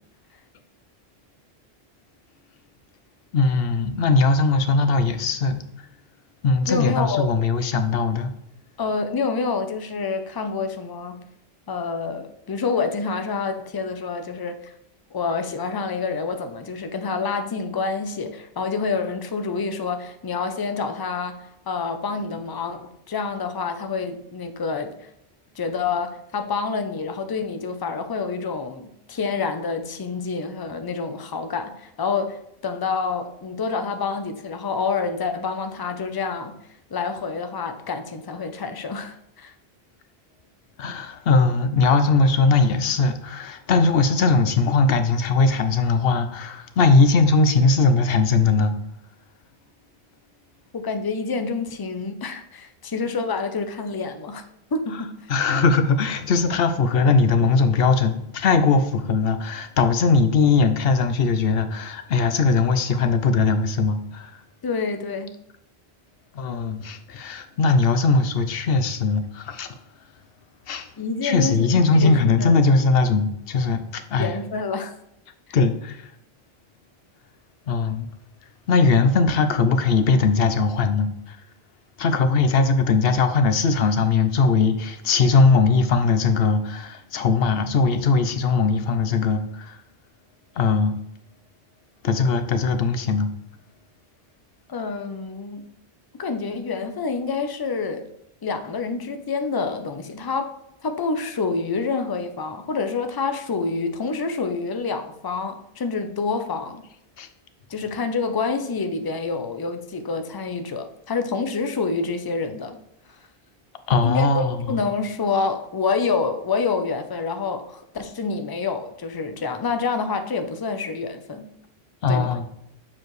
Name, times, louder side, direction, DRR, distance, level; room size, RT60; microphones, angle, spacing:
voice 1, 3.3-5.6 6.4-8.3 40.8-48.7 55.3-64.3 66.4-69.7 70.7-70.9 71.2-74.3 75.5-76.0 77.7-78.1 78.7-81.1 82.0-89.8 90.6-90.9 92.0-93.3 107.2-107.3 113.9-114.6 122.0-122.4, left 4 dB, 70° left, 9 dB, 0.8 m, -20 dB
voice 2, 6.7-7.3 8.8-11.2 11.7-14.7 15.1-21.4 21.7-25.1 25.6-36.5 36.9-39.5 50.7-54.4 54.7-55.1 64.6-65.3 71.0-72.6 74.2-74.9 94.7-95.6 96.2-98.1 98.4-100.6 100.8-106.8 107.7-112.8 114.0-121.5 122.1-122.4, left 4 dB, 30° left, 7 dB, 0.4 m, -27 dB
7.4 x 4.7 x 3.1 m, 0.78 s
omnidirectional pair, 1.1 m